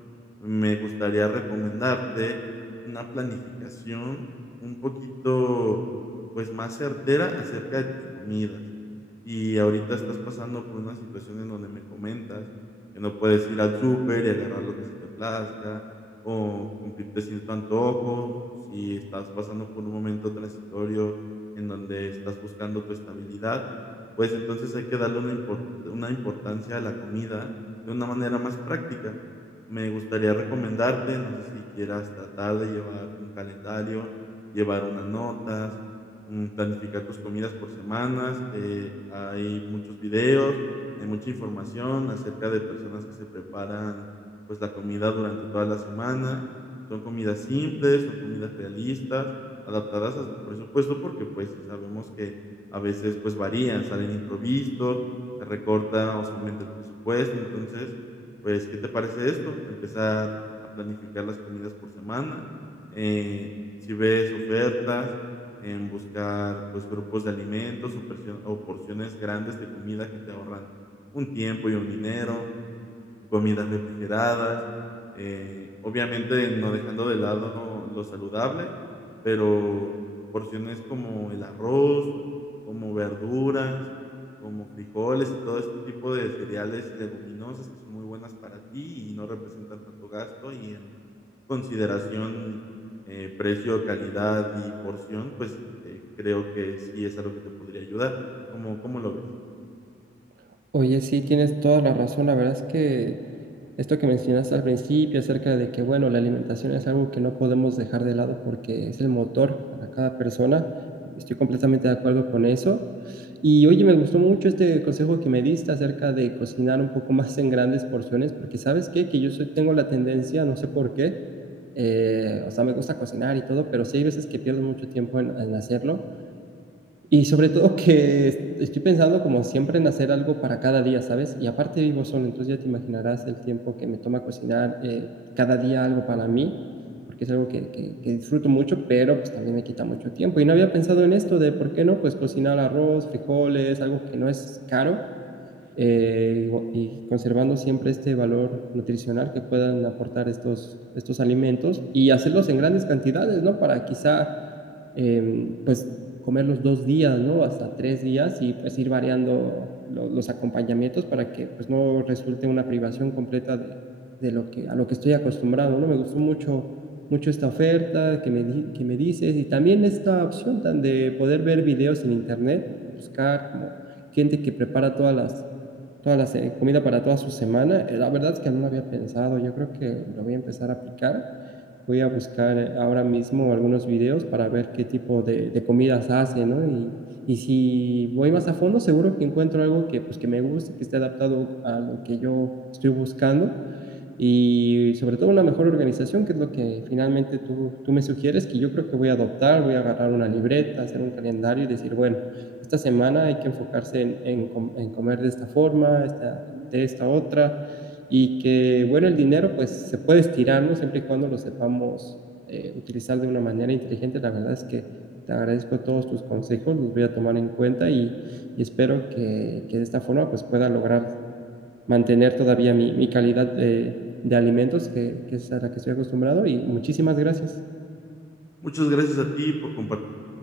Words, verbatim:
Me gustaría recomendarte una planificación un poquito, pues, más certera acerca de tus comidas. Y ahorita estás pasando por una situación en donde me comentas que no puedes ir al súper y agarrar lo que se te plazca, o cumplirte cierto antojo, si estás pasando por un momento transitorio en donde estás buscando tu estabilidad, pues entonces hay que darle una impor una importancia a la comida de una manera más práctica. Me gustaría recomendarte, no sé si quieras tratar de llevar un calendario, llevar unas notas, mm, planificar tus comidas por semanas. Eh, hay muchos videos, hay mucha información acerca de personas que se preparan pues la comida durante toda la semana. Son comidas simples, son comidas realistas, adaptadas a su presupuesto porque pues sabemos que a veces pues varían, salen improvistos, se recorta o se aumenta el presupuesto. Entonces, pues, ¿qué te parece esto? Empezar a planificar las comidas por semana. Eh, si ves ofertas, en buscar pues grupos de alimentos o, persio- o porciones grandes de comida que te ahorran un tiempo y un dinero, comidas refrigeradas, eh, obviamente no dejando de lado lo saludable, pero porciones como el arroz, como verduras, como frijoles y todo este tipo de cereales y leguminosas que son muy buenas para ti y no representan tanto gasto y en consideración eh, precio, calidad y porción, pues eh, creo que sí es algo que te podría ayudar. ¿Cómo, cómo lo ves? Oye, sí, tienes toda la razón. La verdad es que esto que mencionaste al principio acerca de que, bueno, la alimentación es algo que no podemos dejar de lado porque es el motor para cada persona. Estoy completamente de acuerdo con eso. Y oye, me gustó mucho este consejo que me diste acerca de cocinar un poco más en grandes porciones, porque ¿sabes qué? Que yo soy- tengo la tendencia, no sé por qué, eh, o sea, me gusta cocinar y todo, pero sí hay veces que pierdo mucho tiempo en, en hacerlo. Y sobre todo que est estoy pensando como siempre en hacer algo para cada día, ¿sabes? Y aparte vivo solo, entonces ya te imaginarás el tiempo que me toma cocinar, eh, cada día algo para mí, porque es algo que que que disfruto mucho, pero, pues, también me quita mucho tiempo. Y no había pensado en esto de, ¿por qué no? Pues, cocinar arroz, frijoles, algo que no es caro, eh, y conservando siempre este valor nutricional que puedan aportar estos estos alimentos, y hacerlos en grandes cantidades, ¿no? Para quizá em, pues comerlos dos días, ¿no? Hasta tres días y pues ir variando lo- los acompañamientos para que pues no resulte una privación completa de, de lo que, a lo que estoy acostumbrado, ¿no? Me gustó mucho, mucho esta oferta que me, di- que me dices y también esta opción tan de poder ver videos en internet, buscar como gente que prepara todas las, todas las eh, comida para toda su semana. Eh, La verdad es que no lo había pensado, yo creo que lo voy a empezar a aplicar. Voy a buscar eh, ahora mismo algunos videos para ver qué tipo de, de comidas hace, ¿no? Y, y si voy más a fondo, seguro que encuentro algo que, pues, que me guste, que esté adaptado a lo que yo estoy buscando y sobre todo una mejor organización, que es lo que finalmente tú, tú me sugieres, que yo creo que voy a adoptar. Voy a agarrar una libreta, hacer un calendario y decir, bueno, esta semana hay que enfocarse en, en com- en comer de esta forma, esta, de esta otra, y que, bueno, el dinero pues se puede estirar, ¿no? Siempre y cuando lo sepamos eh, utilizar de una manera inteligente. La verdad es que te agradezco todos tus consejos, los voy a tomar en cuenta y, y espero que, que de esta forma pues pueda lograr mantener todavía mi, mi calidad de, de alimentos, que, que es a la que estoy acostumbrado, y muchísimas gracias. Muchas gracias a ti por compartir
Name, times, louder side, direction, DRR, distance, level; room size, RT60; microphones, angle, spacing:
voice 1, 0.4-2.4 2.8-4.2 4.6-5.8 6.3-7.9 8.2-8.6 9.2-12.4 12.9-14.7 15.2-15.8 16.2-18.4 18.7-21.1 21.6-23.6 24.2-25.6 25.8-27.5 27.9-29.1 29.7-34.1 34.5-35.7 36.3-40.6 41.0-43.0 43.3-44.0 44.6-46.4 46.9-49.3 49.7-52.3 52.7-55.0 55.4-56.7 57.1-57.9 58.4-60.3 60.8-61.7 62.0-62.4 62.9-63.5 63.9-65.1 65.6-70.7 71.1-72.5 73.3-74.6 75.1-78.7 79.2-80.0 80.3-82.0 82.7-83.8 84.4-85.7 86.0-89.4 89.7-90.9 91.5-92.6 93.1-95.5 95.8-97.3 97.6-98.1 98.5-99.2 228.6-230.0, equal, 15° left, 5 dB, 0.8 m, -28 dB
voice 2, 100.7-103.3 103.8-109.6 110.0-110.7 111.4-112.9 113.1-121.2 121.8-126.0 127.1-135.1 135.4-136.6 137.2-144.4 144.7-145.0 145.8-150.6 151.1-154.3 154.9-155.9 156.3-163.7 164.2-166.6 167.1-172.6 173.2-173.7 174.2-175.3 176.0-181.2 181.9-186.9 187.3-190.6 190.9-192.5 192.8-193.6 194.2-202.2 202.7-207.6 208.1-209.8 210.1-212.0 212.5-214.8 215.3-218.1 218.6-221.1 221.9-227.5, right 3 dB, 50° right, 12 dB, 0.4 m, -22 dB
18.0 x 17.5 x 3.7 m, 2.6 s
head